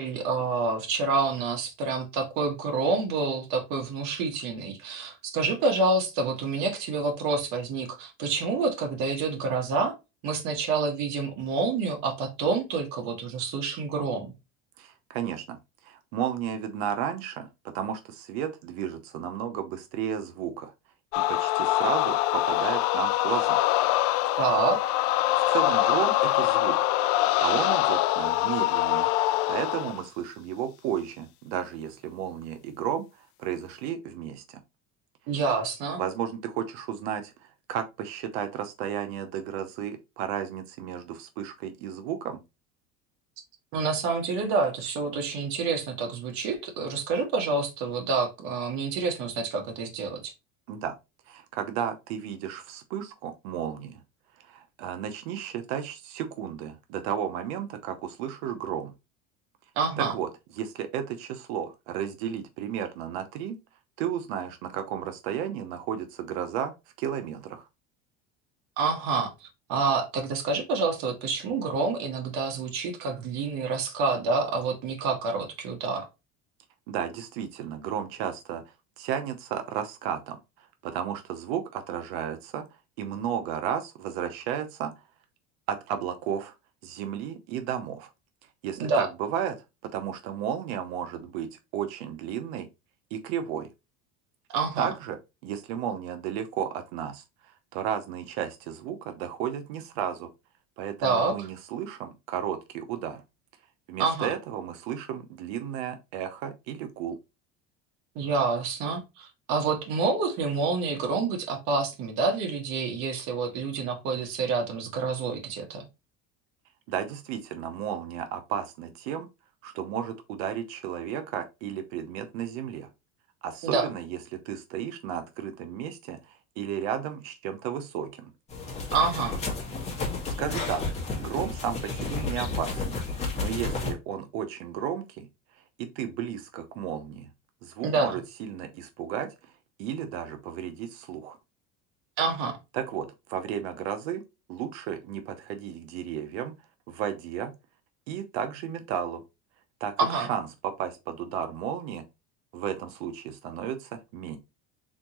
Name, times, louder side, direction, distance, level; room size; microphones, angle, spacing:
voice 1, 0.0-9.9 10.2-14.3 24.4-24.8 35.3-36.0 43.7-50.3 59.8-60.1 68.8-76.1 88.8-89.1 94.5-94.9 101.0-101.5 104.0-104.3 108.2-115.8 123.6-123.9 128.9-129.4 137.8-138.1 142.2-142.6 150.0-150.3, right 4 dB, 65° right, 1.8 m, -28 dB
voice 2, 14.8-15.6 15.8-17.5 17.7-20.7 21.2-23.6 25.5-26.9 27.4-29.1 29.5-34.6 36.0-42.4 50.7-51.0 51.3-54.0 54.4-58.9 60.0-60.3 60.6-63.6 64.0-66.7 67.0-67.6 76.9-78.6 79.0-82.6 83.0-84.9 85.7-86.5 86.8-88.1 88.6-89.6 89.8-92.7 93.1-93.7 94.8-97.2 97.7-100.3 100.8-103.2 103.9-107.2 116.9-119.3 119.6-122.9 123.4-128.3 130.2-130.8 131.2-133.0 133.4-135.3 135.8-137.3 137.6-139.3 139.8-141.4 142.7-144.2 144.5-146.5 146.9-147.5 148.1-149.2 149.8-152.0 152.5-154.4, right 9 dB, 80° right, 0.9 m, -33 dB
sound 1, 21.1-30.0, left 16 dB, 75° left, 0.5 m, -24 dB
sound 2, 128.5-133.9, left 3 dB, 20° left, 1.9 m, -32 dB
4.2 x 4.0 x 3.0 m
cardioid pair, 140°, 31 cm